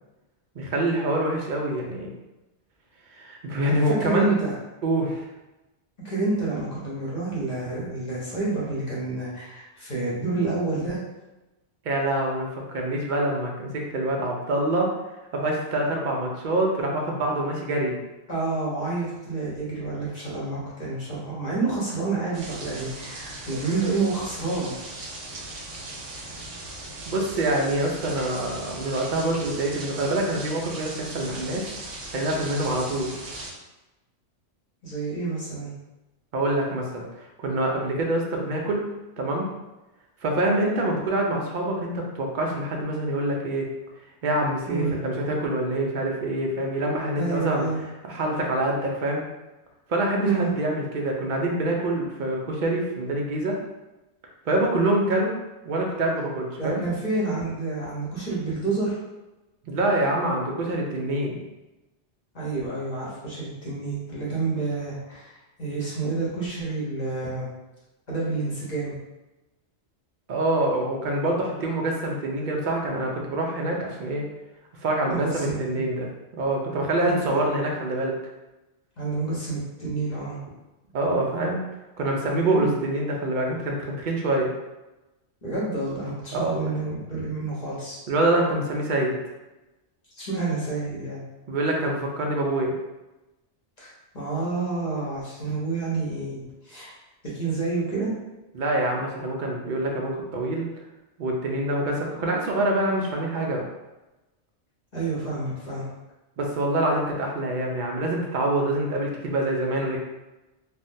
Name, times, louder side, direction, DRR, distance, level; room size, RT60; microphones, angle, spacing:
voice 1, 0.6-2.1 3.1-4.4 4.8-5.3 11.8-14.9 15.3-18.0 27.1-31.7 32.1-33.1 36.3-38.8 39.2-39.5 40.2-43.7 44.2-47.7 48.0-49.2 49.9-53.6 54.5-55.3 55.6-56.8 59.7-61.4 70.3-74.3 74.8-76.1 76.3-78.2 80.9-81.6 82.0-84.5 86.3-86.7 88.1-89.2 91.5-92.7 98.5-100.7 101.2-103.7 106.4-110.0, right 1 dB, 55° right, 0 dB, 0.6 m, -25 dB
voice 2, 3.8-4.5 6.0-11.0 18.3-24.7 34.8-35.7 44.7-44.9 47.2-47.8 50.1-50.5 56.6-59.0 62.3-67.5 68.1-68.9 75.1-75.8 77.0-77.5 79.0-80.4 82.6-82.8 85.4-88.0 90.2-91.2 93.8-93.9 94.1-96.9 97.2-98.1 104.9-105.9, right 3 dB, 40° left, -7 dB, 0.9 m, -29 dB
sound 1, 22.3-33.5, right 2 dB, 80° right, 1.0 m, -38 dB
3.4 x 2.2 x 2.6 m, 1.0 s
omnidirectional pair, 1.2 m